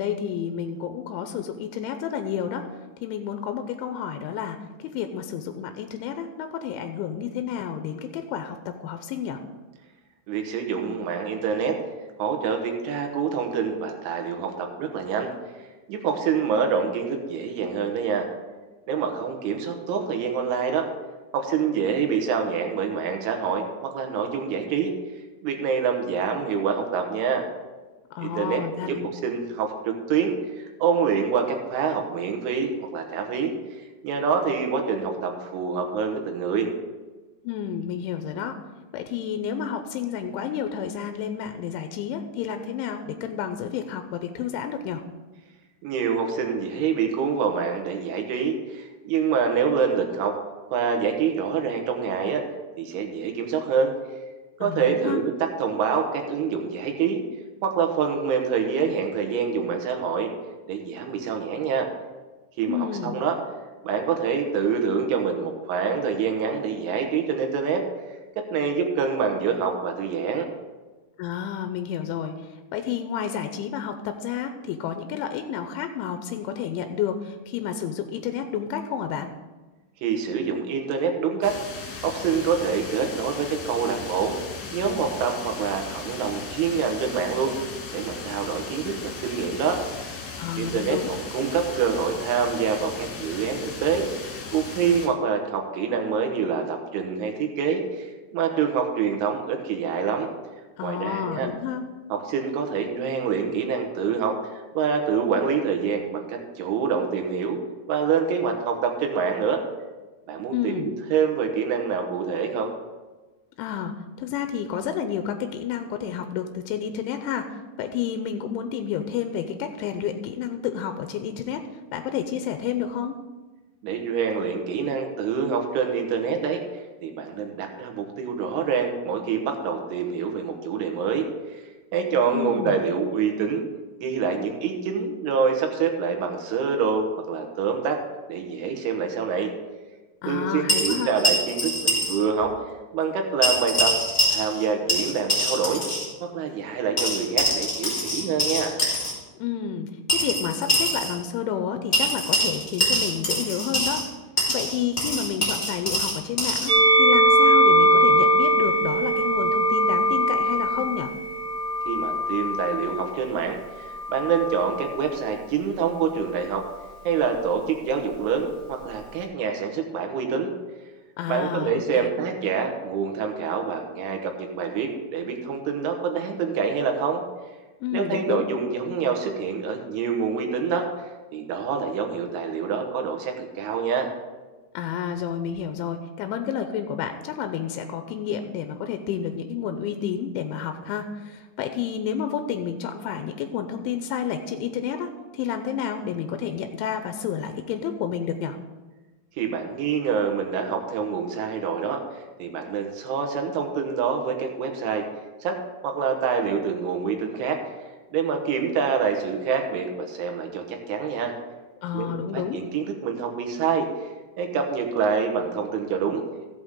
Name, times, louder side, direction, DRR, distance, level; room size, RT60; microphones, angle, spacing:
voice 1, 0.0-2.6 3.0-9.4 28.2-29.1 37.4-38.6 38.9-45.0 54.6-55.2 62.7-63.2 71.2-72.3 72.7-79.3 90.4-91.1 100.8-101.9 110.5-110.9 113.6-117.5 117.8-121.6 121.9-123.2 132.3-132.8 140.2-141.1 149.4-154.0 154.5-161.1 171.2-172.1 177.8-178.5 184.7-198.6 211.8-212.6, left 8 dB, 85° left, 7 dB, 3.0 m, -30 dB
voice 2, 10.3-11.8 12.2-15.3 15.9-18.3 18.9-20.9 21.3-24.9 25.4-27.4 28.2-33.5 34.0-36.7 45.8-50.4 50.7-52.4 52.8-53.9 54.6-55.3 55.6-57.2 57.6-60.3 60.7-61.9 62.6-63.4 63.8-67.8 68.4-70.5 80.0-81.6 82.0-84.4 84.7-87.6 87.9-89.8 90.6-94.1 94.5-100.3 100.8-101.5 102.1-107.6 107.9-109.6 110.3-112.7 123.8-126.6 127.0-131.6 131.9-133.6 134.0-138.0 138.3-139.5 140.3-142.6 142.9-144.0 144.3-145.8 146.2-148.7 161.9-166.6 167.1-170.5 171.3-177.2 177.9-180.9 181.3-184.1 199.4-202.0 202.4-205.1 205.4-205.6 205.8-207.6 208.1-211.3 211.9-213.9 214.4-216.2, right 6 dB, 85° right, 3 dB, 3.6 m, -26 dB
sound 1, 81.4-95.1, left 4 dB, 65° left, 3.7 m, -37 dB
sound 2, 140.7-142.2 142.4-142.5 143.4-144.6 144.9-146.1 147.0-149.1 150.1-151.1 151.9-154.1 154.4-156.7, equal, 15° left, 2.2 m, -24 dB
Musical instrument, 156.7-163.1 163.9-164.9, equal, 55° right, 1.5 m, -20 dB
14.5 x 7.9 x 3.7 m, 1.2 s
omnidirectional pair, 5.4 m